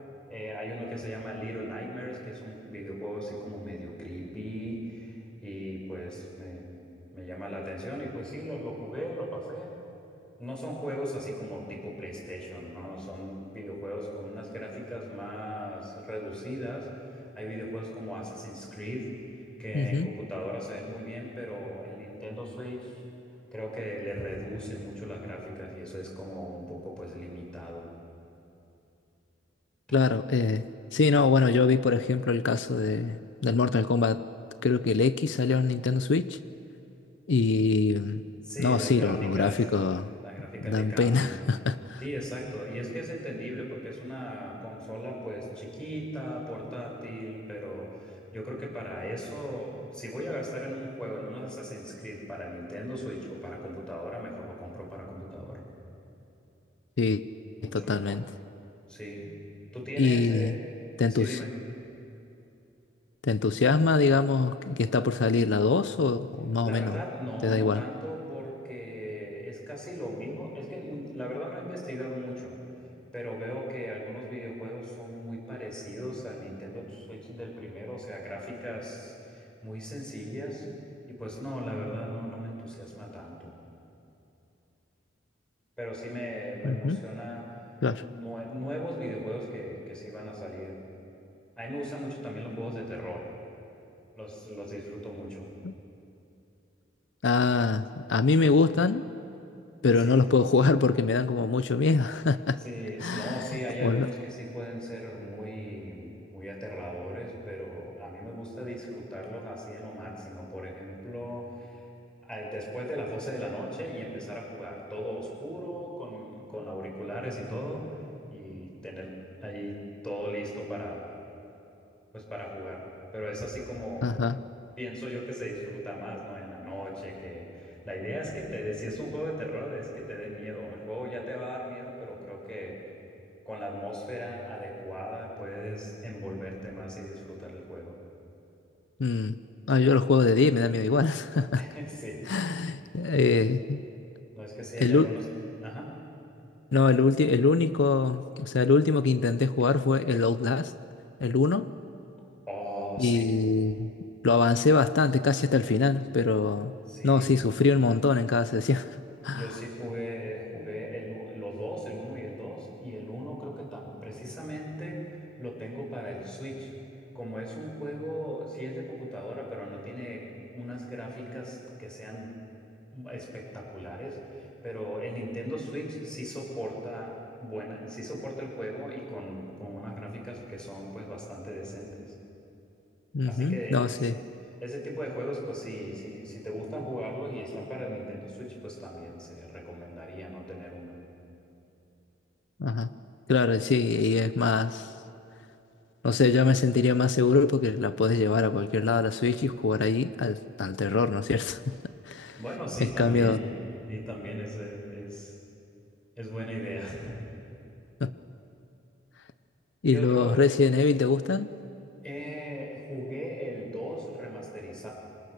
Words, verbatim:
Eh, hay uno que se llama Little Nightmares, que es un videojuego así como medio creepy y pues me, me llama la atención y pues sí, lo, lo jugué, lo pasé. No son juegos así como tipo PlayStation, ¿no? Son videojuegos con unas gráficas más reducidas. Hay videojuegos como Assassin's Creed que en Ujú. computadora se ven muy bien, pero en Nintendo Switch creo que le reduce mucho las gráficas y eso es como un poco pues limitado. Claro, eh, sí, no, bueno, yo vi por ejemplo el caso de, del Mortal Kombat, creo que el X salió en Nintendo Switch y mm, Sí, no, las sí, los, los gráficas, gráficos las gráficas le dan pena. cambian. Sí, exacto. Y es que es entendible porque es una consola pues chiquita, portátil, pero yo creo que para eso, si voy a gastar en un juego, en un Assassin's Creed para Nintendo Switch o para computadora, mejor lo compro para computadora. Sí, Mucho mejor. totalmente. Sí. Tú tienes... ¿Y te eh, Sí, entus- dime. te entusiasma, digamos, que está por salir la dos o más o La menos verdad, te no, da no igual? tanto porque es casi lo mismo. Es que mm, la verdad no he investigado mucho, pero veo que algunos videojuegos son muy parecidos al Nintendo Switch del primero, o sea, gráficas muy sencillas. Y pues no, la verdad no, no me entusiasma tanto. Pero sí me, me Ujú. emociona Claro. nue- nuevos videojuegos que, que sí van a salir. A mí me gustan mucho también los juegos de terror. Los, los disfruto mucho. Ah, a mí me gustan, pero no los puedo Sí. jugar porque me dan como mucho miedo. Sí, no, sí, hay ¿O no? algunos que sí pueden ser muy, muy aterradores, pero a mí me gusta disfrutarlos así en lo máximo. Por ejemplo, al- después de las doce de la noche y empezar a jugar todo oscuro, con, con auriculares y todo, y tener ahí todo listo para, pues, para jugar. Pero es así como Ajá. pienso yo que se disfruta más, ¿no? En la noche, que la idea es que te dé, si es un juego de terror, es que te dé miedo. El juego ya te va a dar miedo, pero creo que con la atmósfera adecuada puedes envolverte más y disfrutar el juego. Mm. Ah, yo los juegos de día y me da miedo igual. Sí, Eh, no es que sí, hay el, u- algunos... Ajá. no, el, ulti- el único, o sea, el último que intenté jugar fue el Outlast, el uno Oh, sí, y lo avancé bastante, casi hasta el final, pero no, sí, sí. sufrí un montón en cada sesión. Yo sí jugué, jugué el u- los dos, el uno y el dos, y el uno creo que tam- precisamente lo tengo para el Switch. Como es un juego, sí es de computadora, pero no tiene unas gráficas que sean espectaculares, pero el Nintendo Switch sí soporta buena, sí soporta el juego y con, con unas gráficas que son pues bastante decentes. Así Ujú. No, que sí. ese tipo de juegos, pues sí, sí, si te gustan jugarlos y están para el Nintendo Switch, pues también se recomendaría no tener uno. Ajá. Claro, sí, y es más, no sé, yo me sentiría más seguro porque la puedes llevar a cualquier lado a la Switch y jugar ahí al, al terror, ¿no es cierto? Bueno, sí, En cambio, también. Y también es, es, es buena idea. ¿y ¿Qué los otro? Resident Evil te gustan? Eh, jugué el dos remasterizado.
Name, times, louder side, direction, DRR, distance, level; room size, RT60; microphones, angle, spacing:
voice 1, 0.3-6.8 7.1-9.7 10.4-19.1 19.4-23.0 23.5-27.9 38.4-39.6 40.2-41.4 42.0-55.6 57.6-58.2 58.9-59.4 59.7-60.6 61.1-61.5 66.6-72.6 73.1-80.7 81.1-83.6 85.8-87.4 88.0-90.8 91.6-93.3 94.2-95.5 100.0-100.2 102.6-111.9 112.2-117.8 118.3-119.1 119.4-119.8 120.0-121.0 122.1-122.9 123.1-124.1 124.8-132.8 133.5-137.9 141.6-142.2 143.1-143.4 144.3-145.2 145.6-145.9 152.5-153.4 156.9-157.5 159.3-166.7 167.1-170.3 170.5-172.3 172.9-182.0 183.2-184.2 184.6-191.0 202.4-203.4 203.9-205.3 206.2-207.2 209.9-210.3 212.0-214.9, equal, 5° left, -2 dB, 5.5 m, -38 dB
voice 2, 19.7-20.1 29.9-30.6 30.9-34.2 34.6-36.4 37.3-38.2 38.6-40.1 40.7-42.0 57.0-57.2 57.6-58.2 60.0-60.6 61.0-61.4 63.2-67.0 67.4-67.8 86.6-87.0 87.8-88.0 95.6-95.7 97.2-99.0 99.8-102.6 103.0-103.4 103.8-104.1 124.0-124.4 139.0-139.4 139.7-141.6 142.3-143.8 144.8-145.1 146.7-150.7 151.2-151.7 153.0-153.9 154.2-156.7 157.0-159.0 159.2-159.5 183.1-184.1 192.6-192.9 193.3-194.9 196.0-201.7 202.1-202.4 202.8-203.4 208.0-208.1 209.8-211.5, left 4 dB, 70° left, 13 dB, 0.5 m, -24 dB
26.5 x 25.5 x 6.7 m, 2.8 s
head